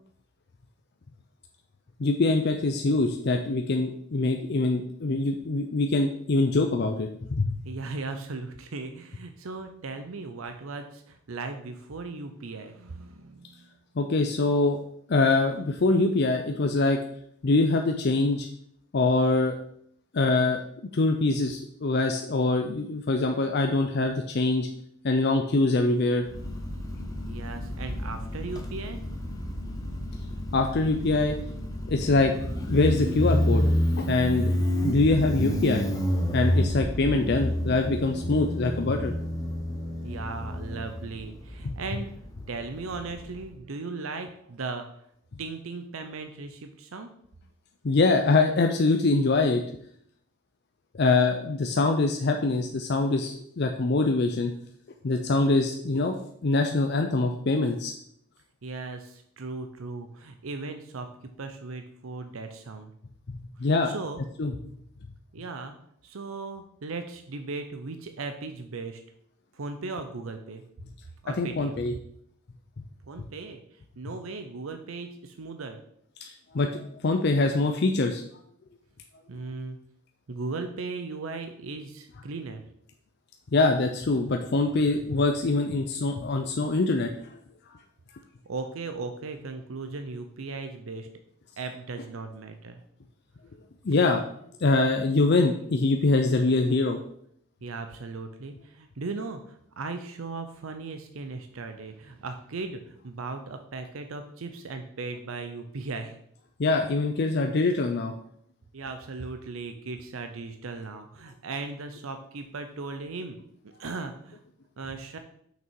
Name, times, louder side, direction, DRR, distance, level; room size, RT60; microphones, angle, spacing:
voice 1, 2.0-7.6 14.0-14.8 15.1-17.0 17.4-18.5 18.9-19.6 20.1-20.6 20.9-24.7 25.0-26.3 30.5-31.4 31.9-32.3 32.7-33.7 34.0-34.5 34.8-35.9 36.3-39.1 41.6-41.7 47.8-49.6 50.9-54.5 55.0-56.1 56.4-57.9 63.3-63.9 64.4-64.5 71.4-71.9 76.2-78.2 83.5-87.4 93.8-94.2 94.6-97.0 106.6-108.1, left 3 dB, 50° left, 4 dB, 0.5 m, -24 dB
voice 2, 7.7-13.7 27.3-29.0 40.0-42.2 42.5-44.9 45.4-47.1 58.6-61.1 61.4-62.9 63.8-64.2 65.3-65.8 66.0-69.0 69.5-70.6 71.2-71.8 73.1-75.8 79.3-79.8 80.3-82.6 88.4-91.1 91.6-92.8 97.6-106.2 108.7-113.4 113.6-114.4 114.8-115.2, right 3 dB, 85° right, 7 dB, 0.6 m, -37 dB
Motorcycle, 26.3-43.5, equal, 15° left, 0.9 m, -29 dB
6.0 x 5.8 x 4.6 m, 0.69 s
head